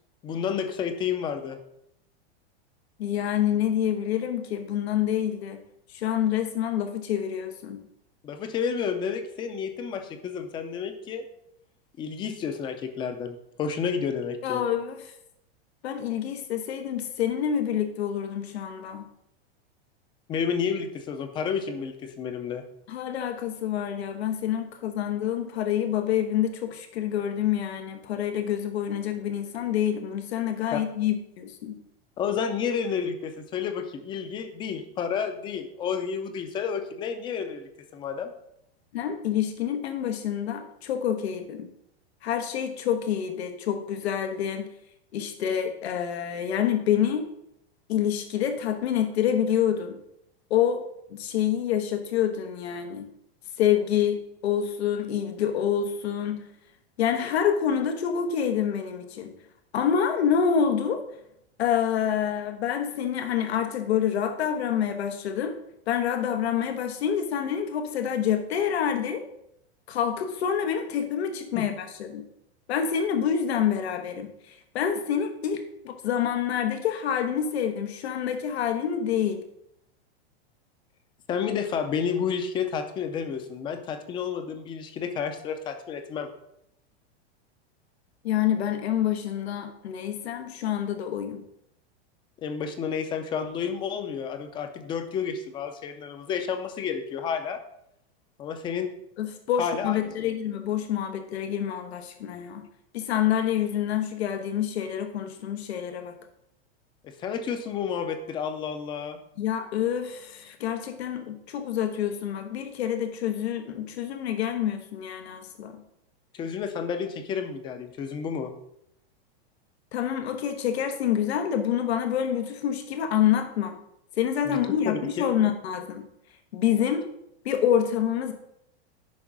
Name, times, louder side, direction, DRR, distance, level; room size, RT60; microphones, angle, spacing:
voice 1, 0.2-1.6 8.2-11.2 12.0-14.6 20.3-22.6 30.7-30.8 32.2-38.3 71.5-71.7 81.3-86.3 92.4-97.6 98.4-98.9 99.6-100.0 107.0-109.2 116.3-118.5 124.4-124.6 124.9-125.0, left 7 dB, 15° left, 9 dB, 0.5 m, -30 dB
voice 2, 3.0-5.6 5.9-7.8 14.4-15.1 15.8-19.1 22.9-31.8 38.9-41.7 42.2-44.7 45.1-47.3 47.9-50.0 50.5-50.8 51.1-53.1 53.6-56.4 57.0-59.3 59.7-61.0 61.6-65.5 65.9-69.2 69.9-72.3 72.7-79.4 88.2-91.4 99.2-102.6 102.9-106.1 109.4-115.8 119.9-123.8 124.2-126.1 126.5-127.1 127.4-128.3, left 9 dB, 90° left, 7 dB, 1.1 m, -27 dB
10.0 x 3.5 x 6.0 m, 0.77 s
supercardioid pair, 165°, 31 cm